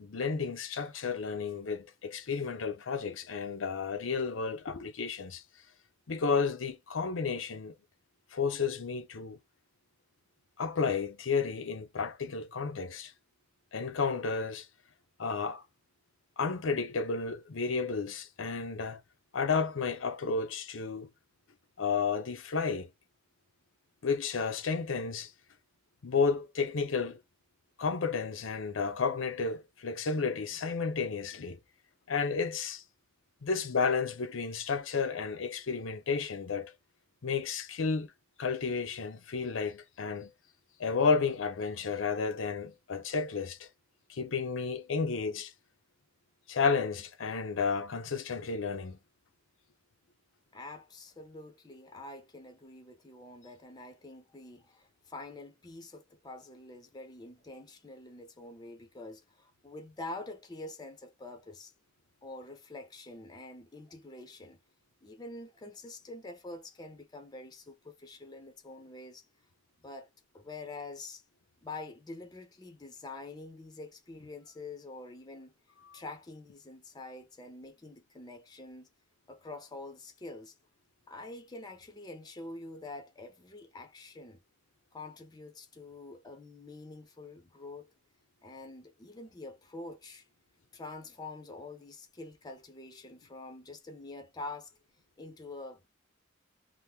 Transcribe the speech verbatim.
blending structure learning with experimental projects and uh, real world applications, because the combination forces me to apply theory in practical context, encounters uh, unpredictable variables, and uh, adapt my approach to uh, the fly, which uh, strengthens both technical competence and uh, cognitive flexibility simultaneously. And it's this balance between structure and experimentation that makes skill cultivation feel like an evolving adventure rather than a checklist, keeping me engaged, challenged, and uh, consistently learning. Absolutely, I can agree with you on that. And I think the final piece of the puzzle is very intentional in its own way, because without a clear sense of purpose or reflection and integration, even consistent efforts can become very superficial in its own ways. But whereas by deliberately designing these experiences, or even tracking these insights and making the connections across all the skills, I can actually ensure you that every action contributes to a meaningful growth, and even the approach transforms all these skill cultivation from just a mere task into a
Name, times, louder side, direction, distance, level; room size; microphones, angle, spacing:
voice 1, 0.0-5.4 6.1-7.7 8.3-9.4 10.6-13.1 13.7-14.7 15.2-15.6 16.4-19.0 19.3-21.1 21.8-22.9 24.0-25.3 26.0-27.2 27.8-31.6 32.1-32.8 33.4-36.7 37.2-38.1 38.4-40.3 40.8-43.7 44.1-45.5 46.5-49.0, left 5 dB, 80° left, 0.6 m, -32 dB
voice 2, 50.5-61.7 62.2-64.6 65.0-69.3 69.8-70.1 70.3-71.2 71.6-75.5 75.9-78.9 79.3-80.5 81.1-84.4 84.9-87.9 88.4-90.3 90.7-94.7 95.2-95.9, left 2 dB, 20° left, 0.6 m, -46 dB
2.9 x 2.0 x 3.3 m
head